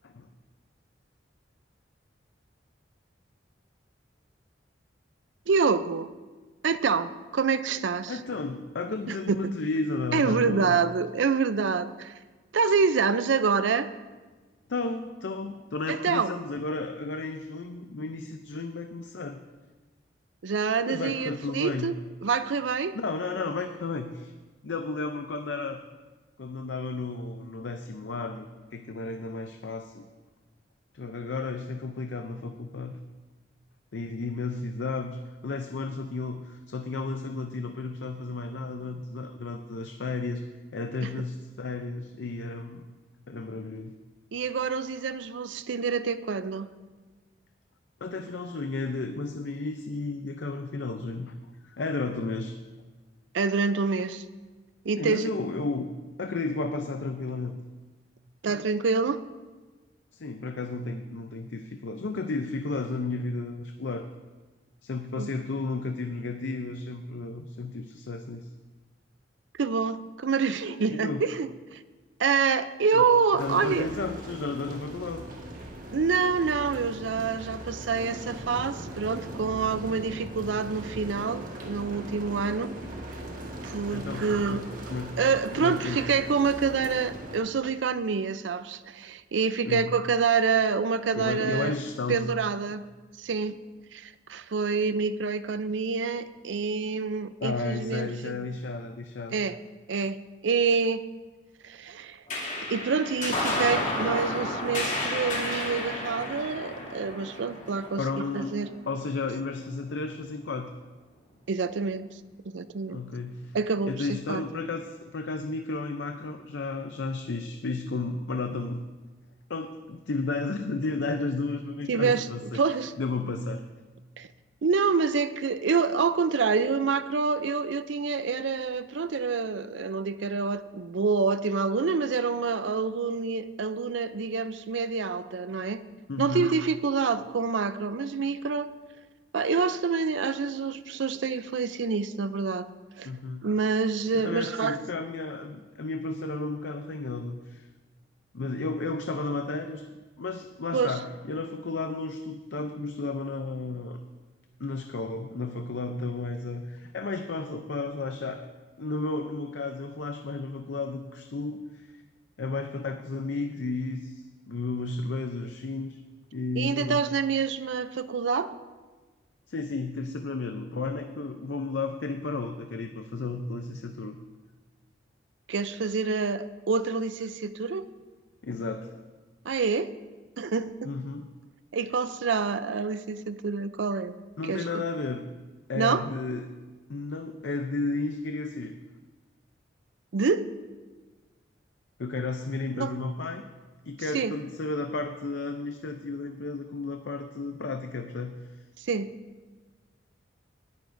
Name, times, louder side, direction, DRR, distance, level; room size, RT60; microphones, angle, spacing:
voice 1, 5.5-6.1 6.6-8.2 9.1-9.6 10.1-12.1 12.5-13.9 15.9-16.3 20.4-21.9 22.2-23.0 41.0-41.1 44.3-46.7 53.3-54.2 54.8-55.2 58.4-59.2 65.2-65.3 69.5-71.8 72.2-73.9 75.9-82.7 83.6-84.6 85.2-91.7 92.1-92.8 93.2-93.6 93.9-98.5 99.3-99.6 99.9-100.2 100.4-101.0 101.6-102.2 102.7-108.0 108.3-108.7 111.5-112.1 112.5-113.0 113.5-114.4 121.9-122.3 122.5-122.9 124.2-124.3 124.6-135.8 136.2-138.7 139.3-142.7 143.0-143.1 143.4-144.8 150.7-150.9 166.6-168.6 175.5-177.9 179.4-179.9 180.4-180.9 181.7-184.2 184.5-184.8 185.7-186.0 190.1-190.5 192.7-193.0 194.1-194.3 198.8-199.1, right 5 dB, 90° right, 13 dB, 0.5 m, -27 dB
voice 2, 8.1-10.8 14.7-19.4 20.9-21.9 22.9-24.3 24.6-25.8 26.4-28.5 28.7-30.0 30.9-32.9 33.9-40.4 40.7-42.8 43.3-44.0 48.0-51.3 51.6-52.6 55.0-57.6 60.1-64.1 64.8-68.5 70.9-71.2 72.9-73.1 73.4-75.2 83.9-85.2 85.5-86.0 89.6-89.9 91.1-92.3 97.4-99.4 108.0-108.5 108.9-110.7 112.9-113.5 113.8-118.8 119.5-122.6 123.0-123.6 136.1-136.5 143.0-143.5 144.1-147.7 148.3-149.8 150.2-154.0 154.6-158.4 158.8-162.0 162.4-166.0 166.3-167.1 169.5-174.2 178.4-178.9 180.8-181.3 184.4-185.3 185.7-186.5 186.9-188.7 192.0-193.4 193.9-198.4, left 3 dB, 80° left, 6 dB, 0.6 m, -33 dB
sound 1, 73.4-87.4, right 1 dB, 45° right, 1.6 m, -40 dB
sound 2, 102.3-109.1, left 1 dB, 40° left, 2.7 m, -32 dB
19.5 x 9.5 x 2.6 m, 1.3 s
head